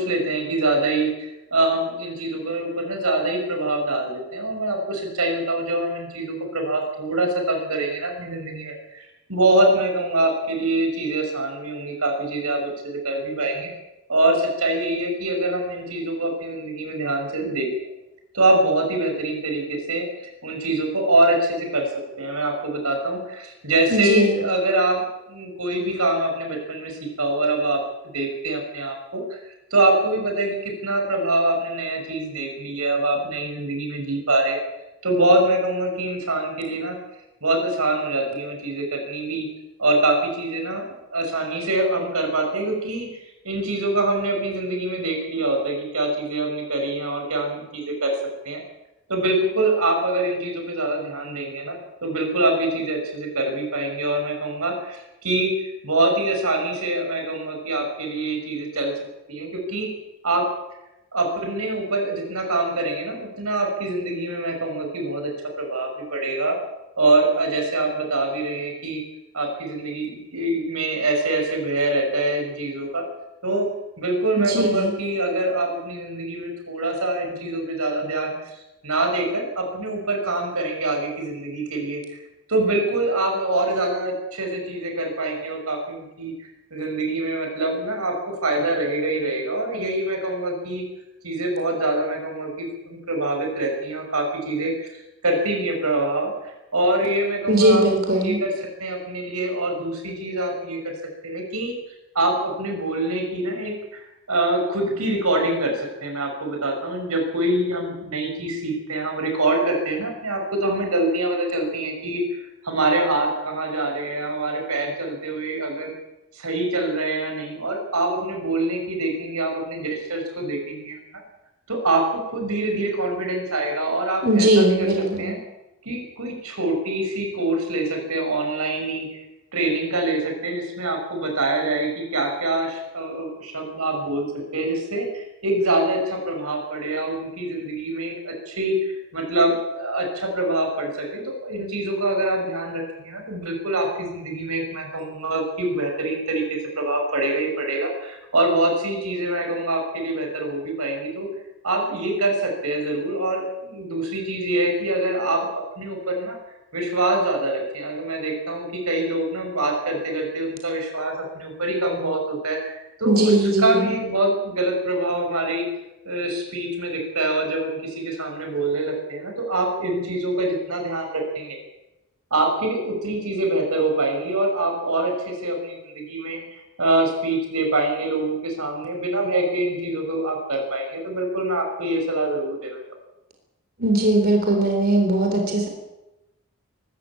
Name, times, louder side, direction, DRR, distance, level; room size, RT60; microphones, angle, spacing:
voice 1, 0.0-13.7 14.1-17.7 18.3-20.1 20.4-21.9 22.2-27.8 28.1-29.4 29.7-34.6 35.0-37.0 37.4-39.5 39.8-40.8 41.1-43.1 43.4-48.1 48.4-48.6 49.1-58.9 59.3-59.9 60.2-60.5 61.1-65.3 65.6-66.6 67.0-69.0 69.3-73.0 73.4-73.7 74.0-78.4 78.8-82.2 82.5-86.3 86.7-90.8 91.2-94.9 95.2-100.9 101.2-101.8 102.1-112.2 112.6-115.9 116.3-121.0 121.7-124.9 125.2-125.4 125.8-129.2 129.5-134.3 134.5-138.8 139.1-151.3 151.6-156.4 156.7-165.7 166.0-171.6 172.3-182.7, right 2 dB, 90° right, 3 dB, 6.1 m, -24 dB
voice 2, 23.9-24.4 74.4-74.9 97.5-98.4 124.2-125.3 163.1-163.9 183.8-185.7, right 1 dB, 45° right, 3 dB, 3.7 m, -19 dB
23.5 x 13.0 x 8.7 m, 0.95 s
head